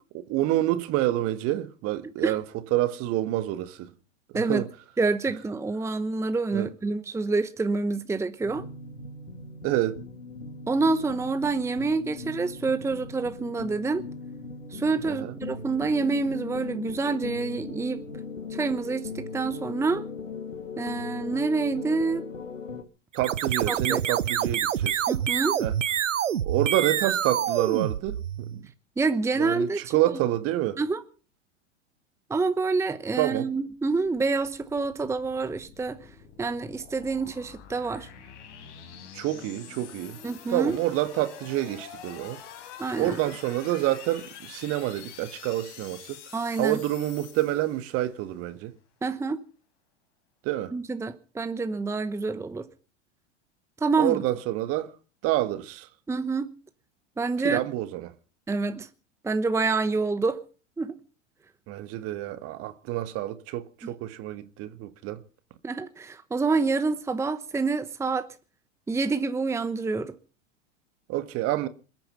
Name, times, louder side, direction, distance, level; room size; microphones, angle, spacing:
voice 1, 0.1-2.4 2.7-3.9 4.3-4.7 6.5-6.7 9.6-10.0 15.0-15.3 23.1-25.1 25.6-25.7 26.4-28.2 28.5-28.7 29.4-30.8 33.2-33.5 39.1-40.2 40.5-42.4 43.0-46.2 46.6-48.7 50.4-50.7 54.0-54.9 55.2-55.9 57.4-58.1 61.7-65.2 71.1-71.7, right 14 dB, 40° right, 1.6 m, -28 dB
voice 2, 4.3-4.7 5.0-8.7 10.7-14.0 14.7-18.0 18.5-20.0 20.8-22.3 23.7-24.0 25.1-25.6 29.0-30.0 30.8-31.0 32.3-36.1 36.4-38.1 40.2-40.8 42.8-43.2 46.3-46.8 49.0-49.4 50.7-52.7 53.8-54.2 56.1-56.5 57.2-57.6 58.5-58.9 59.2-60.4 60.8-61.0 63.8-63.9 65.6-68.3 68.9-70.2, right 3 dB, 5° right, 1.0 m, -27 dB
sound 1, 8.4-22.8, left 4 dB, 85° left, 2.1 m, -39 dB
sound 2, 23.1-28.6, right 9 dB, 75° right, 0.9 m, -27 dB
sound 3, 33.7-48.2, left 8 dB, 45° left, 5.0 m, -46 dB
27.5 x 9.1 x 5.6 m
figure-of-eight pair, 95°, 37 cm